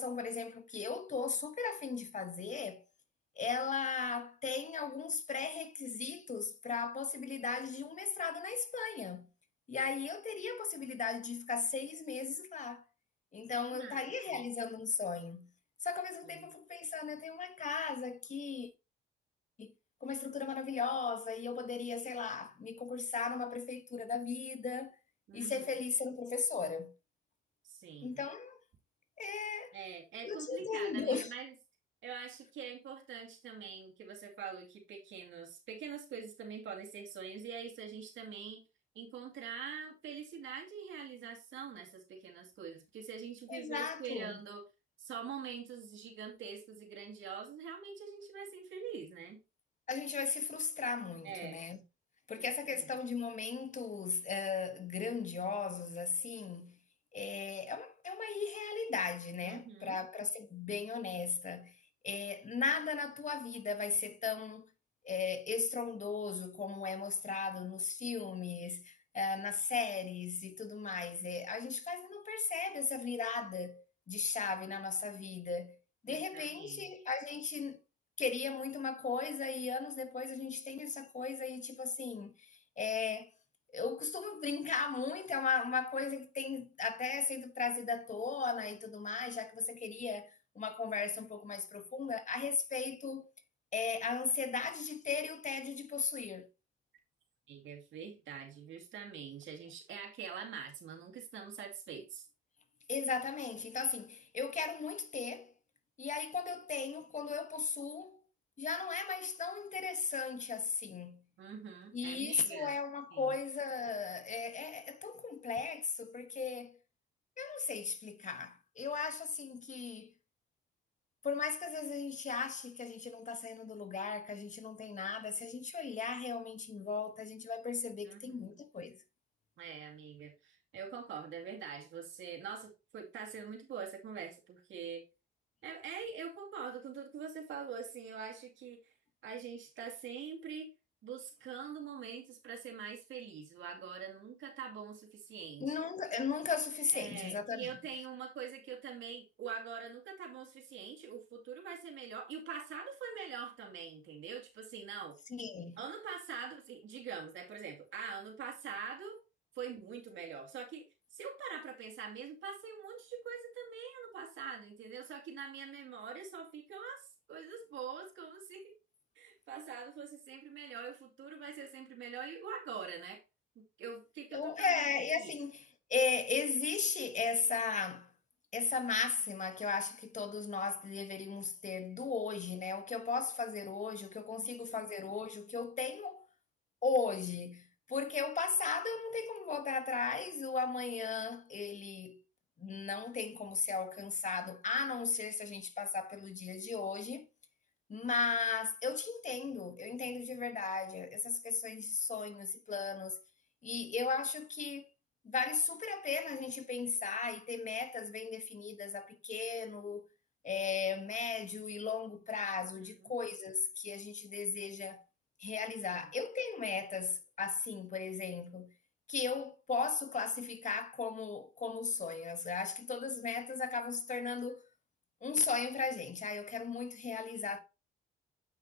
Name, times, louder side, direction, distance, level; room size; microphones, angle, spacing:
voice 1, 0.0-2.8 3.4-9.3 9.7-12.8 13.3-15.5 15.8-18.7 19.6-19.7 20.0-25.0 25.3-26.9 28.0-28.6 29.2-29.8 30.2-31.3 43.5-44.4 49.9-51.8 52.3-56.8 57.1-61.8 62.0-64.6 65.0-75.8 76.0-77.8 78.2-82.5 82.8-83.3 83.7-93.3 93.7-96.5 102.9-105.5 106.0-108.2 108.6-111.2 111.9-116.8 117.4-120.1 121.2-129.0 145.6-147.8 155.3-155.8 174.3-175.6 175.9-178.1 178.5-186.3 186.8-192.2 192.6-197.2 197.9-203.2 203.6-204.9 205.2-210.0 210.4-215.0 215.4-218.7 219.1-224.6 225.2-227.6, left 5 dB, 40° left, 1.0 m, -36 dB
voice 2, 13.6-14.5 16.2-16.5 25.3-25.7 27.6-28.2 29.7-31.5 32.0-38.6 38.9-44.6 45.0-49.4 51.2-51.6 52.4-52.9 59.4-60.0 76.1-76.9 97.5-102.3 111.4-112.7 113.1-113.3 128.0-128.6 129.6-135.0 135.6-138.9 139.2-140.7 141.0-145.8 146.9-155.2 155.8-159.2 159.5-160.9 161.1-168.7 169.2-173.2 173.6-174.7 175.2-175.3 184.4-184.8 212.8-213.1 215.9-216.0, right 7 dB, 75° right, 2.3 m, -45 dB
8.4 x 5.8 x 2.7 m
cardioid pair, 90°, 20 cm